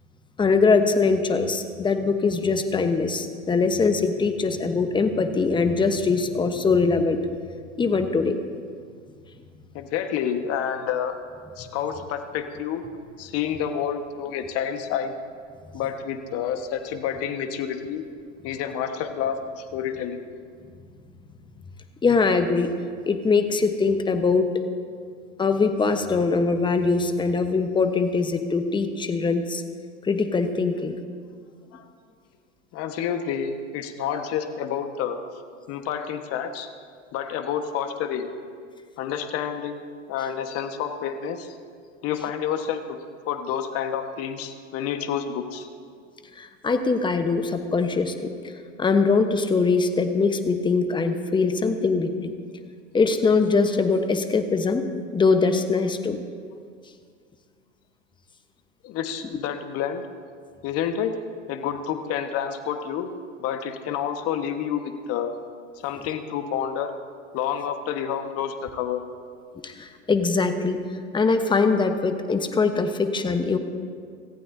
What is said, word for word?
Another excellent choice. That book is just timeless. The lessons it teaches about empathy and justice are so relevant even today. Exactly, and uh, Scout's perspective, seeing the world through a child's eyes, but with uh, such a budding maturity, is a masterclass in storytelling. Yeah, I agree. It makes you think about how we pass down our values and how important is it to teach children's critical thinking. Absolutely, it's not just about uh, imparting facts, but about fostering understanding and a sense of fairness. Do you find yourself looking for those kind of themes when you choose books? I think I do subconsciously. I'm drawn to stories that makes me think and feel something deeply. It's not just about escapism, though that's nice too. It's that blend, isn't it? A good book can transport you, but it can also leave you with uh, something to ponder long after you have closed the cover. Exactly. And I find that with historical fiction, you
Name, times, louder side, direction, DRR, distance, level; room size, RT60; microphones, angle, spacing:
voice 1, 0.4-7.2 7.8-8.4 22.0-22.7 23.1-24.5 25.4-29.6 30.0-31.0 46.4-48.3 48.8-52.3 52.9-56.2 69.6-70.8 71.1-73.6, left 4 dB, 10° left, 7 dB, 1.1 m, -22 dB
voice 2, 9.7-11.2 11.6-12.8 13.2-15.1 15.7-18.0 18.4-20.3 31.7-31.8 32.7-35.2 35.7-36.7 37.1-38.3 39.0-39.8 40.1-41.6 42.0-43.0 43.2-45.7 58.8-60.1 60.6-61.2 61.5-63.1 63.4-65.3 65.8-66.9 67.3-69.0, left 8 dB, 35° left, 7 dB, 1.4 m, -29 dB
26.5 x 14.5 x 2.7 m, 2.1 s
hypercardioid pair, 105°, 38 cm